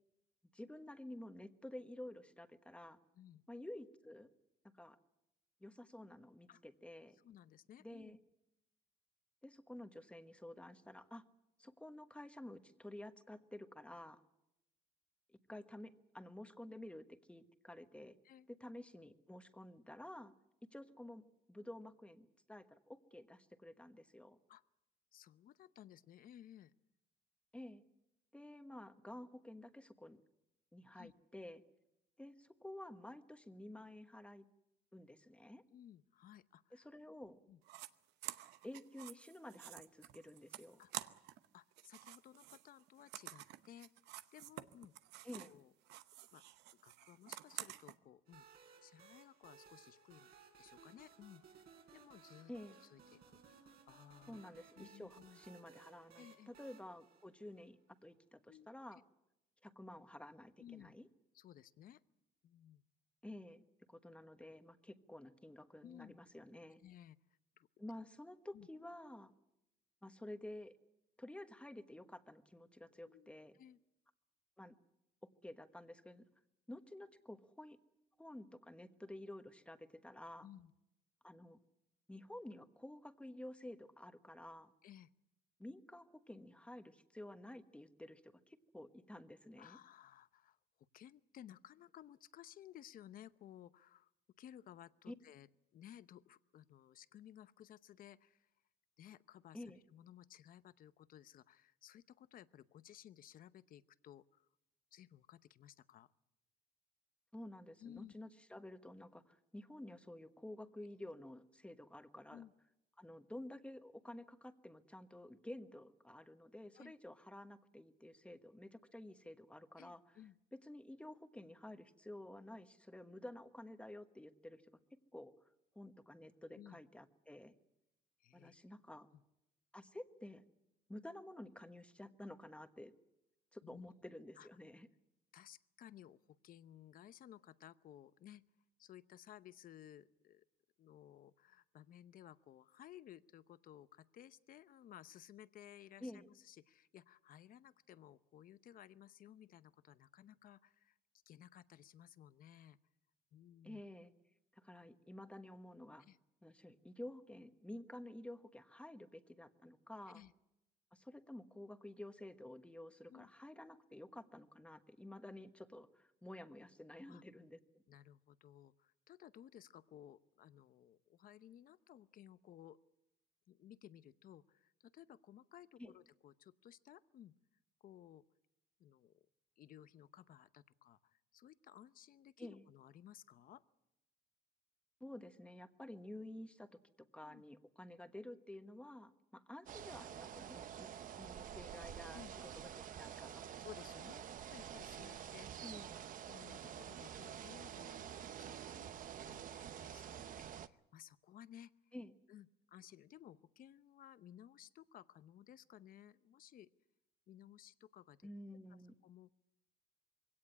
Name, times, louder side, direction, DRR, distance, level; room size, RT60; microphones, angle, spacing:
voice 1, 0.5-3.0 3.5-4.3 4.8-5.0 5.6-7.2 7.8-8.2 9.4-11.2 11.6-14.2 15.5-18.2 18.5-20.3 20.7-24.4 27.5-27.8 28.3-30.2 30.7-31.6 32.2-34.4 34.9-35.6 36.7-37.4 38.6-40.8 45.2-45.5 52.5-52.8 54.3-59.0 59.6-61.1 63.2-63.6 63.9-66.8 67.8-69.3 70.0-70.7 71.2-73.5 74.6-74.7 75.2-76.3 76.7-77.8 78.2-80.5 81.2-81.6 82.1-84.7 85.6-89.8 95.1-95.2 99.5-99.8 107.3-112.4 113.0-120.2 120.6-124.6 125.1-125.5 125.7-127.5 128.3-129.1 129.7-130.4 130.9-132.9 133.5-134.9 146.0-146.3 153.6-154.1 154.5-156.1 156.4-160.2 160.9-167.8 175.8-175.9 182.4-182.6 185.0-186.8 187.1-190.9 191.2-193.5 195.6-195.9 201.9-202.1 208.2-208.9, left 1 dB, 5° left, 9 dB, 1.3 m, -52 dB
voice 2, 7.2-8.2 18.2-18.5 24.5-24.6 25.1-26.7 31.0-31.1 35.7-36.9 37.2-37.6 40.8-40.9 41.5-43.9 44.3-44.9 45.3-45.7 46.3-46.4 46.8-48.5 48.8-50.3 50.6-51.7 51.9-52.5 52.8-55.4 56.2-56.5 58.5-59.0 60.6-60.9 61.3-62.0 62.4-62.8 65.8-66.2 66.8-67.2 67.6-67.7 68.5-68.7 73.1-73.8 80.4-80.7 84.8-85.1 89.6-90.6 90.9-94.1 94.4-95.5 95.7-98.5 99.0-99.6 99.9-104.5 104.9-106.1 107.8-108.1 112.3-112.5 116.7-116.9 119.8-120.4 126.6-126.8 128.2-128.6 129.1-129.2 133.6-133.9 134.4-134.5 135.3-138.4 138.8-140.4 140.8-151.0 151.3-152.8 153.3-153.8 156.0-156.2 160.1-160.3 163.1-163.3 167.1-167.2 167.9-172.8 173.5-177.3 177.8-178.2 178.8-179.1 179.6-183.6 187.2-187.4 189.1-189.2 192.1-192.3 193.6-195.5 196.3-201.7 202.3-206.7 207.3-208.3 209.0-209.3, left 11 dB, 55° left, 15 dB, 0.8 m, -58 dB
sound 1, 37.7-37.9 38.2-41.5 41.7-45.6 45.9-48.0, right 14 dB, 85° right, 0.9 m, -50 dB
sound 2, 48.3-57.9, right 6 dB, 70° right, 4.1 m, -62 dB
sound 3, 189.7-200.7, right 9 dB, 55° right, 0.8 m, -48 dB
22.0 x 17.5 x 9.8 m, 0.90 s
cardioid pair, 110°, 17 cm